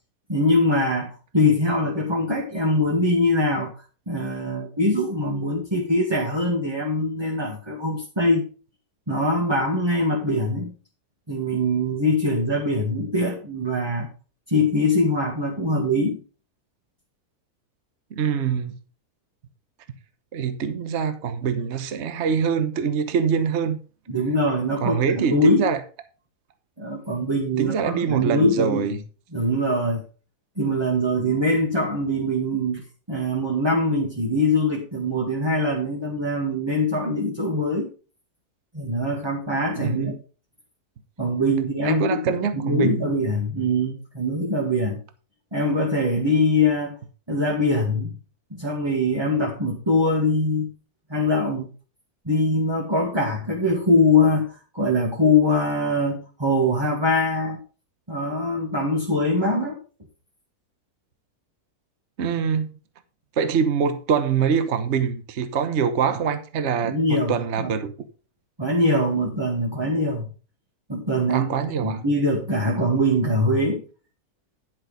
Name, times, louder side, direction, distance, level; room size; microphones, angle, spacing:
voice 1, 0.3-3.7 4.1-8.5 9.1-10.7 11.3-14.1 14.5-16.2 24.1-25.6 26.8-29.0 29.3-30.0 30.6-32.8 33.1-37.9 38.7-40.1 41.2-45.0 45.5-47.0 47.3-48.1 48.5-50.7 51.1-51.7 52.2-57.6 58.1-59.8 66.8-67.7 68.6-70.3 70.9-71.6 71.8-73.8, left 1 dB, 15° right, 1.7 m, -23 dB
voice 2, 18.2-18.7 20.3-23.8 24.8-25.8 27.6-28.9 39.7-40.2 41.8-43.0 62.2-62.7 63.4-67.9 71.3-72.0, right 6 dB, 50° right, 1.2 m, -24 dB
10.5 x 6.2 x 4.9 m
omnidirectional pair, 1.7 m